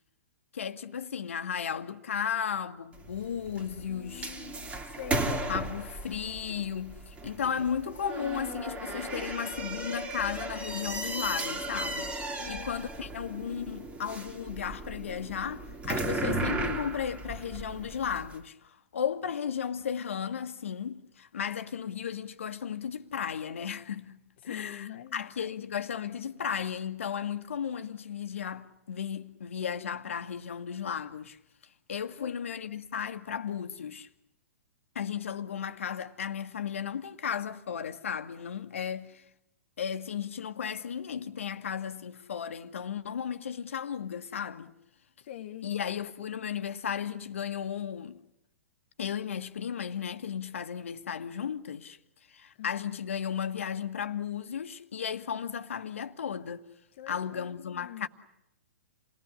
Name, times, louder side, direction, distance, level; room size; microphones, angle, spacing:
voice 1, 0.5-4.3 5.5-24.2 24.5-31.4 31.9-34.1 34.9-39.2 39.8-44.7 45.6-48.2 49.0-52.0 52.3-56.6 57.1-58.1, left 8 dB, 70° left, 1.5 m, -35 dB
sound 1, 2.9-18.3, right 2 dB, 15° right, 2.4 m, -36 dB
voice 2, 3.9-5.4 12.4-12.7 24.4-25.3 32.2-32.4 45.3-45.7 52.6-52.8 57.0-58.1, left 11 dB, 55° left, 1.2 m, -44 dB
28.0 x 18.5 x 9.8 m
hypercardioid pair, 115°, 7 cm